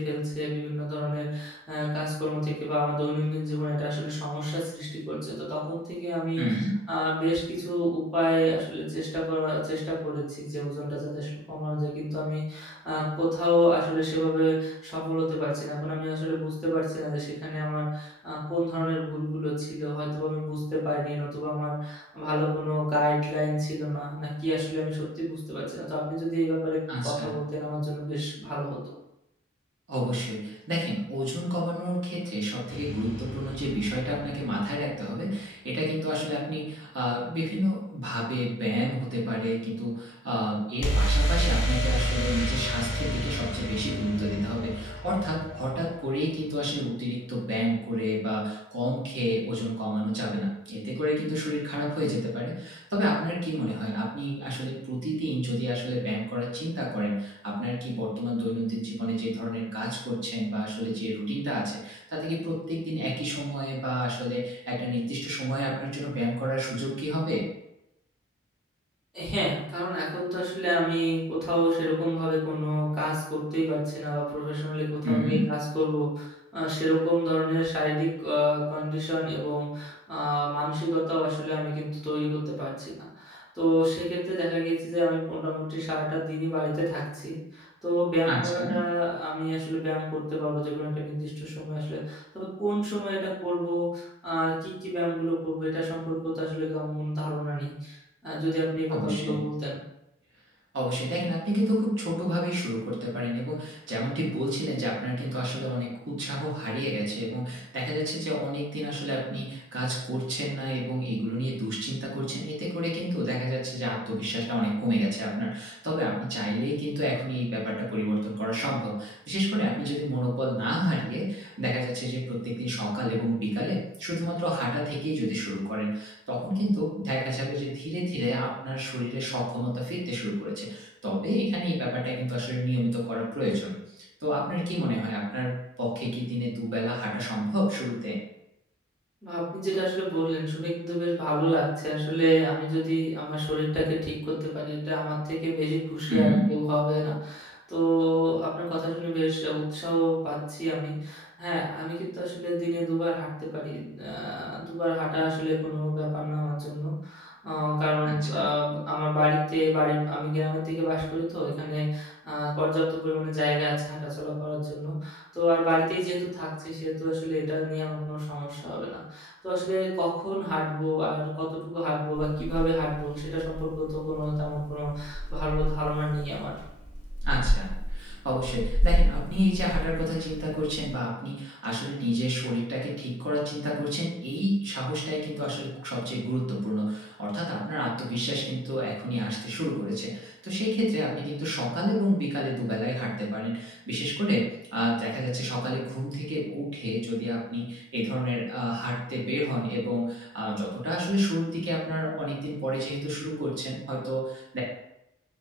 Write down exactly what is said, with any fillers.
ফেলছে বিভিন্ন ধরনের আ কাজকর্ম থেকে বা আমার দৈনন্দিন জীবনে এটা আসলে সমস্যার সৃষ্টি করছে। তো তখন থেকে আমি হুম, আ বেশ কিছু উপায় আসলে চেষ্টা করা চেষ্টা করেছি যে ওজনটা যাতে আসলে কমানো যায়। কিন্তু আমি আ কোথাও আসলে সেভাবে সফল হতে পারছি না। এখন আমি আসলে বুঝতে পারছি না যে সেখানে আমার আ কোন ধরনের ভুলগুলো ছিল। হয়তোবা আমি বুঝতে পারিনি, নতুবা আমার ভালো কোনো গাইডলাইন ছিল না। নাকি আসলে আমি সত্যিই বুঝতে পারছি না। তো আপনি যদি এই ব্যাপারে একটু কথা আচ্ছা। বলতেন আমার জন্য বেশ ভালো হতো। অবশ্যই। দেখেন, ওজন কমানোর ক্ষেত্রে সবথেকে গুরুত্বপূর্ণ যে বিষয়টা আপনাকে মাথায় রাখতে হবে, এটা কিন্তু আসলে আপনি আ বিভিন্নভাবে ব্যায়াম হতে পারে, কিন্তু আ এর পাশাপাশি আপনাকে আসলে নিজের স্বাস্থ্যের দিকে সবচেয়ে বেশি গুরুত্ব দিতে হবে। অর্থাৎ হঠাৎ করেই কিন্তু আসলে অতিরিক্ত ব্যায়াম করে বা কম খেয়ে ওজন কমানো যাবে না। এতে করে কিন্তু শরীর খারাপ হয়ে যেতে পারে। তবে আপনার কি মনে হয় আপনি আসলে প্রতিদিন যদি আসলে ব্যায়াম করার চিন্তা করেন, আপনার কি বর্তমান দৈনন্দিন জীবনে যে ধরনের কাজ করছেন বা আসলে যে রুটিনটা আছে, তাতে কি প্রত্যেকদিন একই সময়ে বা আসলে একটা নির্দিষ্ট সময়ে আপনার জন্য ব্যায়াম করার সুযোগ কি হবে? হ্যাঁ, কারণ এখন তো আসলে আমি কোথাও সেরকমভাবে কোনো কাজ করতেই পারছি না বা প্রফেশনালি কোথাও হুম, গিয়ে কাজ করব। আ সেরকম ধরনের শারীরিক আ কন্ডিশন এবং আ মানসিকতাও আসলে আমি কিন্তু তৈরি করতে পারছি না। তো সেক্ষেত্রে দেখা গিয়েছে যে আমি মোটামুটি সারাটা দিনই বাড়িতে থাকছি। তো ব্যায়াম আচ্ছা। করাটা আমি আসলে ব্যায়াম করতে পারবো যেকোনো একটা নির্দিষ্ট সময় আসলে। তবে কোন সময় এটা করব, আর কি, কি ব্যায়ামগুলো করব এটা সম্পর্কেও তো আসলে তেমন ধারণা নেই। আ যদি আপনি এই ব্যাপারগুলো অবশ্যই। বলতেন। অবশ্যই। দেখেন, আপনি কিন্তু খুব ছোটভাবেই শুরু করতে পারেন এবং যেমনটি বলছিলেন যে আপনার কিন্তু আসলে অনেক উৎসাহ হারিয়ে গেছে এবং দেখা যাচ্ছে যে অনেকদিন আসলে আপনি কাজ করছেন না এবং এগুলো নিয়ে দুশ্চিন্তা করছেন। এতে করে কিন্তু দেখা যাচ্ছে যে আত্মবিশ্বাসটা অনেক কমে গেছে আপনার। তবে আপনি চাইলেই কিন্তু এখনই এই ব্যাপারটা পরিবর্তন করা সম্ভব। বিশেষ করে আপনি যদি মনোবল না হারিয়ে দেখা যাচ্ছে যে প্রত্যেকদিন সকাল এবং বিকালে শুধুমাত্র হাঁটা থেকেই যদি শুরু করেন, তখন কিন্তু দেখা যাবে যে ধীরে, ধীরে আপনার শরীরে সক্ষমতা ফিরতে শুরু করেছে। তবে এখানে এই ব্যাপারটা কিন্তু আসলে নিয়মিত করা প্রয়োজন। তো আপনার কি মনে হয় আপনার পক্ষে কি দিনে দুবেলা হাঁটা সম্ভব শুরুতে? আপনি যেটা আসলে বললেন শুনে কিন্তু বেশ ভালো লাগছে। আসলে আমি যদি আমার শরীরটাকে ঠিক করতে পারি, এটা আমার থেকে বেশি খুশি আর হুম, কেউ হবে না। তো আপনার কথা শুনে বেশ উৎসাহ পাচ্ছি আমি। হ্যাঁ, আমি কিন্তু আসলে দিনে দুবার হাঁটতে পারি। আ দুবার হাঁটা আসলে কোনো ব্যাপার না আমার জন্য। আ কারণ আচ্ছা। আ আমার বাড়িতে বাড়ির আমি গ্রামের দিকে বাস করি, তো এখানে আ পর্যাপ্ত পরিমাণে জায়গা আছে হাঁটাচলা করার জন্য। তো আর বাড়িতেই যেহেতু থাকছি সেহেতু আসলে এটা নিয়ে আমার কোনো সমস্যা হবে না। তো আসলে কখন হাঁটবো আর কতটুকু হাঁটবো বা কিভাবে হাঁটবো সেটা সম্পর্কেও তো কোনো তেমন কোনো ভালো ধারণা নেই আমার। আচ্ছা, অবশ্যই। দেখেন, আপনি এই যে হাঁটার কথা চিন্তা করছেন বা আপনি আসলে নিজের শরীরটাকে ঠিক করার চিন্তা করছেন, এই সাহসটাই কিন্তু আসলে সবচেয়ে গুরুত্বপূর্ণ। অর্থাৎ আপনার আত্মবিশ্বাস কিন্তু এখনই আসতে শুরু করেছে। তো সেই ক্ষেত্রে আপনি কিন্তু সকালে এবং বিকালে দুবেলাই হাঁটতে পারেন। বিশেষ করে আ দেখা যাচ্ছে সকালে ঘুম থেকে উঠে যদি আপনি এই ধরনের আ হাঁটতে বের হন এবং আ যতটা আসলে শুরুর দিকে আপনার অনেকদিন পরে যেহেতু শুরু করছেন, হয়তো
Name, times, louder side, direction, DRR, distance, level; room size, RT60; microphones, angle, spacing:
voice 1, 0.0-6.4 6.9-26.8 27.0-28.8 69.1-98.0 98.2-99.8 139.2-176.5, equal, ahead, -11 dB, 0.9 m, -28 dB
voice 2, 6.4-6.7 26.9-27.3 29.9-67.4 75.0-75.4 88.3-88.8 98.9-99.4 100.7-133.7 134.2-138.2 146.1-146.4 158.0-158.4 177.2-194.5 194.7-204.6, equal, 70° right, -4 dB, 0.8 m, -30 dB
sound 1, 32.7-34.7 40.8-46.6, equal, 80° left, 0.7 m, -29 dB
Purr / Meow, 172.1-180.9, equal, 40° left, 0.5 m, -29 dB
2.7 x 2.2 x 2.5 m, 0.83 s
head